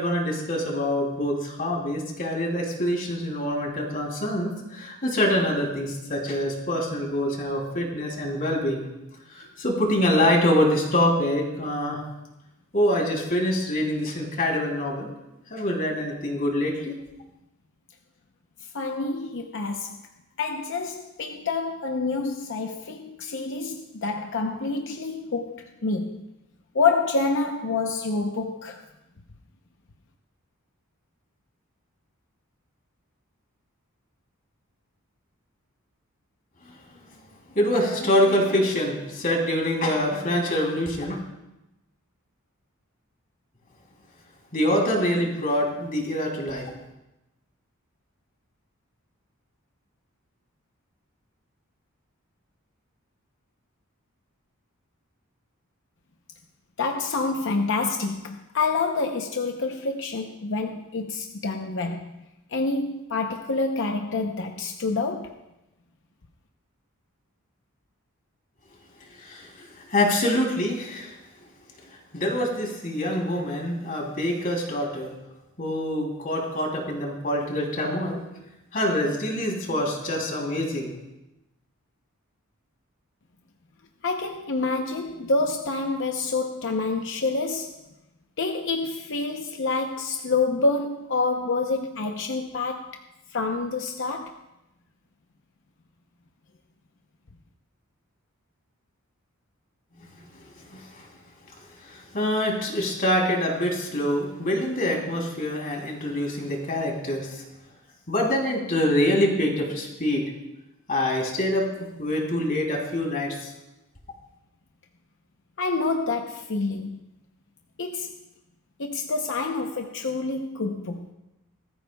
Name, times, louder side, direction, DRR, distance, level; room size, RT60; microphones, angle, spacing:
voice 1, 0.0-8.8 9.3-12.0 12.7-15.1 15.5-17.0 36.6-36.8 37.5-41.2 44.5-46.6 69.2-71.1 72.1-75.1 75.6-78.2 78.7-80.9 100.0-100.1 100.4-101.1 101.8-107.4 108.1-110.2 110.9-111.7 112.0-113.5, left 1 dB, 40° left, -1 dB, 3.0 m, -25 dB
voice 2, 18.7-20.0 20.4-26.2 26.7-28.8 56.8-62.2 62.5-65.4 84.0-87.7 88.4-93.0 93.3-94.4 115.6-117.0 117.8-118.1 118.8-121.1, left 3 dB, 60° left, 4 dB, 0.7 m, -27 dB
20.5 x 13.5 x 2.3 m, 0.94 s
head